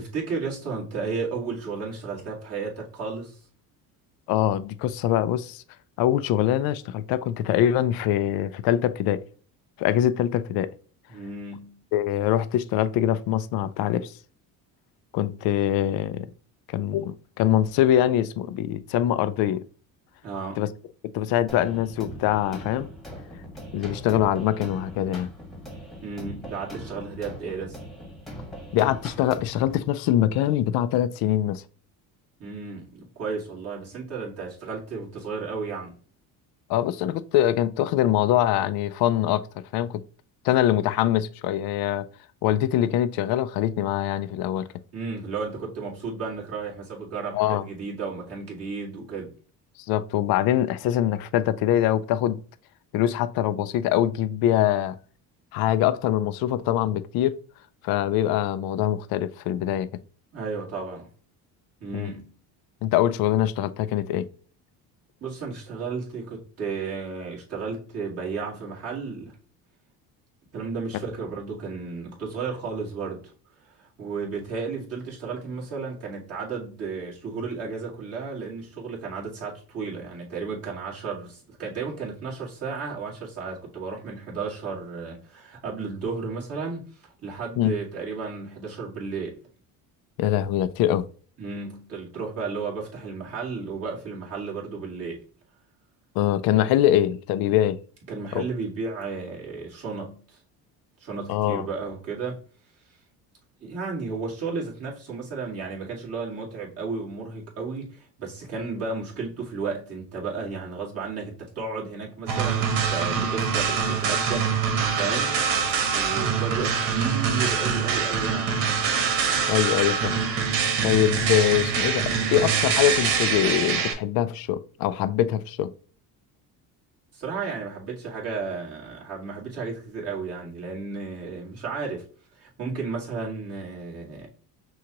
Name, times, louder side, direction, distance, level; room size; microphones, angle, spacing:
voice 1, 0.0-3.4 11.1-11.8 20.2-20.6 26.0-27.8 32.4-36.0 44.9-49.3 60.3-61.1 61.8-62.3 65.2-69.3 70.5-73.2 73.8-89.4 91.4-95.2 98.1-100.4 101.0-102.4 103.6-114.6 114.9-115.4 115.9-118.7 127.1-132.0 132.3-134.3, right 4 dB, 35° right, 2.1 m, -33 dB
voice 2, 4.3-5.6 6.0-9.2 9.8-10.7 11.9-14.1 15.1-16.3 16.7-19.6 20.6-20.7 21.0-22.9 23.7-25.3 28.7-31.6 36.7-39.5 39.7-40.0 40.4-42.1 42.4-44.7 47.3-47.7 49.9-52.4 52.9-55.0 55.5-57.4 57.8-59.9 61.9-62.1 62.8-64.3 87.6-87.7 90.2-91.1 96.2-97.8 98.3-98.4 101.3-101.7 119.5-120.1 120.8-125.7, left 12 dB, 65° left, 0.5 m, -23 dB
sound 1, 21.5-29.8, equal, ahead, 1.4 m, -40 dB
sound 2, 112.3-123.9, right 6 dB, 90° right, 1.1 m, -24 dB
5.9 x 2.4 x 2.8 m
cardioid pair, 125°, 39 cm